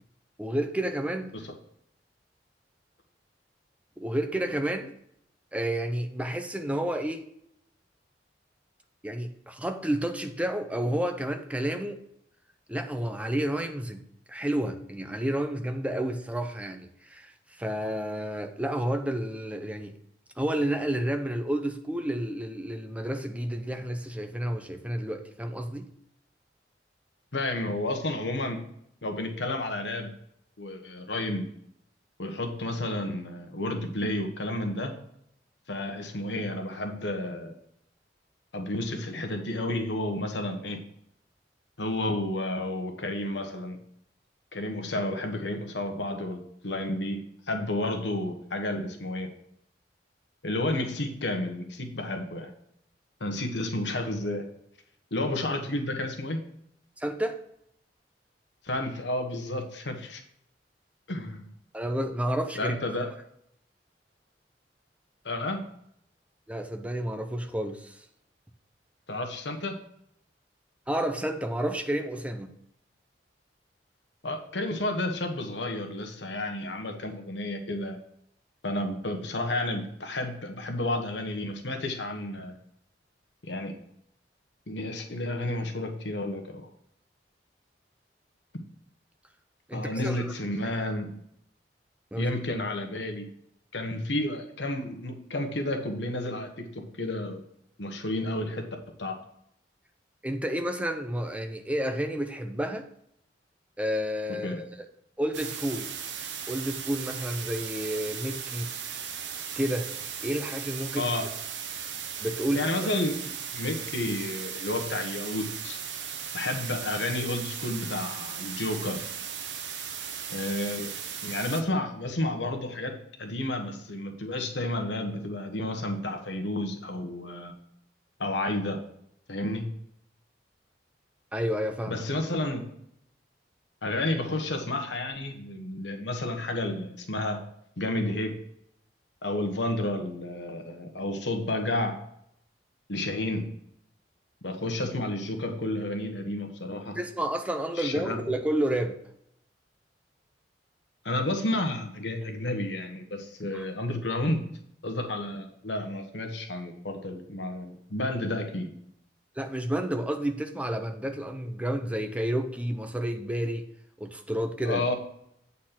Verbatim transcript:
وغير كده كمان بالظبط. وغير كده كمان آه، يعني بحس ان هو ايه، يعني حط التاتش بتاعه، او هو كمان كلامه. لا هو عليه رايمز حلوه، يعني عليه رايمز جامده قوي الصراحه يعني. فلا هو ده ال- يعني هو اللي نقل الراب من الاولد سكول لل- لل- للمدرسه الجديده دي اللي احنا لسه شايفينها وشايفينها دلوقتي. فاهم قصدي؟ فاهم. هو اصلا عموما لو بنتكلم على راب ورايم ونحط مثلا وورد بلاي والكلام من ده، فاسمه ايه، انا بحب ابو يوسف في الحتت دي قوي. هو مثلا ايه، هو و- وكريم مثلا. كريم أسامة، بحب كريم أسامة بعض واللاين دي. بحب برضه حاجة اللي اسمه إيه، اللي هو المكسيك كامل. المكسيك بحبه يعني. أنا نسيت اسمه، مش عارف إزاي. اللي هو بشعر طويل ده كان اسمه إيه؟ سانتا. فانت، أه بالظبط. انا ب- ما اعرفش كريم فانت ده. أسامة. أه. لا صدقني ما اعرفوش خالص. تعرفش سانتا؟ اعرف سانتا، ما اعرفش كريم اسامه. أه، كريم أسامة ده شاب صغير لسه يعني، عمل كام أغنية كده. فأنا ب- بصراحة يعني بحب بحب بعض أغاني ليه. ما سمعتش عن يعني، ليه أس- ليه أغاني مشهورة كتير أقول لك أهو. انت آه، نزلت مثلا سمان، يمكن بالظبط. على بالي. كان في كم كم كده كوبليه نازل على تيك توك كده، مشهورين قوي الحته بتاعته. انت ايه مثلا م- يعني ايه اغاني بتحبها؟ اوكي. اولد سكول. اولد سكول مثلا زي ميكي كده. ايه الحاجات اللي ممكن اه بتقول يعني مثلا ميكي، اللي هو بتاع الياقوت. بحب اغاني اولد سكول بتاع الجوكر. آه يعني بسمع بسمع برضه حاجات قديمه، بس ما بتبقاش دايما راب، بتبقى قديمه مثلا بتاع فيروز او او عايده. فاهمني؟ ايوه ايوه بس فاهمك. مثلا اغاني بخش اسمعها يعني، ل- مثلا حاجه اللي اسمها جامد هيك، او الفاندرا، ال- او صوت بجع لشاهين. بخش اسمع للجوكر كل اغانيه القديمه بصراحه. بتسمع اصلا اندر جراوند شغال. ولا كله راب؟ انا بسمع أج- اجنبي يعني، بس اندر جراوند قصدك على؟ لا، ما سمعتش عن الحوار ده مع باند ده اكيد. لا مش باند بقى، قصدي بتسمع على باندات الاندر جراوند زي كايروكي، مسار اجباري، اوتوستراد كده. اه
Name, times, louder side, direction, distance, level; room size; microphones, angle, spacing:
voice 1, 0.4-1.4 4.0-4.9 5.5-7.2 9.0-12.0 12.7-14.0 14.3-17.3 17.6-20.0 20.4-25.9 57.0-57.4 61.7-62.7 66.5-67.9 70.9-72.5 89.7-90.3 90.6-90.8 92.1-92.3 100.2-102.9 103.8-104.7 105.2-105.9 106.5-108.7 109.6-109.9 110.2-111.1 112.2-112.7 131.3-132.0 146.9-149.0 153.5-153.6 159.4-163.7 164.0-164.8, right 1 dB, 10° right, 0.6 m, -30 dB
voice 2, 27.3-28.6 29.0-30.1 30.6-31.5 32.2-34.9 35.7-37.5 38.5-40.8 41.8-43.8 44.5-47.2 47.5-49.3 50.4-52.5 53.2-54.4 55.1-56.4 58.6-60.2 61.1-61.5 62.5-63.1 65.2-65.6 69.1-69.8 74.2-78.0 78.6-82.5 83.4-83.7 84.7-86.7 89.7-91.1 92.2-93.2 93.7-97.4 97.8-98.7 99.0-99.2 104.4-104.6 111.0-111.3 112.5-115.8 116.3-119.0 120.3-120.9 121.2-127.5 128.2-128.8 129.3-129.7 131.9-132.7 133.8-137.4 137.8-138.3 139.2-141.9 142.9-143.5 144.4-147.0 147.7-148.3 151.0-154.4 154.8-158.7 164.6-164.9, left 1 dB, 85° left, 1.3 m, -31 dB
sound 1, 105.3-121.6, right 7 dB, 90° right, 0.9 m, -37 dB
8.5 x 4.2 x 5.8 m
head